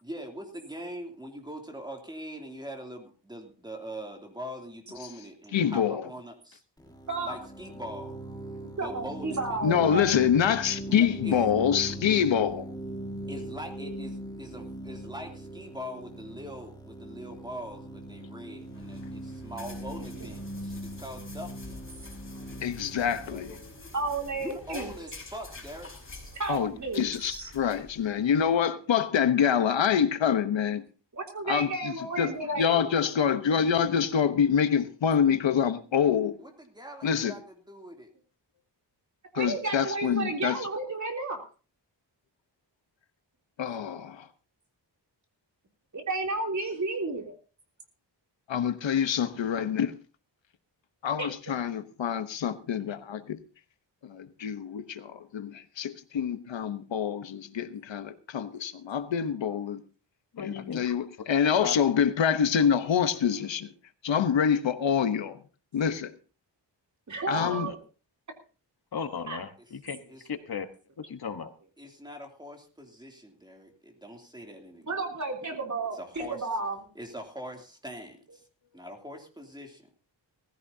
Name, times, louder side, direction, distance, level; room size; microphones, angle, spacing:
voice 1, 0.0-6.6 7.2-8.1 8.7-9.6 10.9-11.4 11.9-12.0 13.3-21.8 23.3-23.6 24.4-25.9 32.4-32.5 36.4-38.1 70.1-70.2 71.8-75.0 75.9-76.5 76.9-78.4 78.7-79.8, equal, 10° right, 2.8 m, -42 dB
voice 2, 5.5-6.0 9.6-12.7 22.6-23.5 26.5-30.8 31.5-36.4 37.0-37.3 39.3-40.6 43.6-44.3 48.5-49.9 51.0-53.4 54.0-59.8 60.4-63.7 64.0-65.4 65.7-66.1 67.3-67.7, left 8 dB, 80° left, 1.1 m, -26 dB
sound 1, 6.8-24.4, right 1 dB, 10° left, 2.0 m, -40 dB
voice 3, 8.8-10.1 20.6-20.7 23.9-24.9 26.4-27.5 31.1-32.9 39.3-41.4 45.9-47.4 51.2-51.3 67.1-67.7 69.3-69.4 74.9-76.9, right 3 dB, 40° right, 3.3 m, -32 dB
sound 2, 18.6-28.6, left 3 dB, 30° left, 5.0 m, -48 dB
voice 4, 60.3-61.8 63.1-63.2 67.3-67.8 68.9-70.7 71.0-71.5, left 6 dB, 55° left, 1.2 m, -37 dB
19.0 x 15.0 x 2.8 m
wide cardioid pair, 120°, 44 cm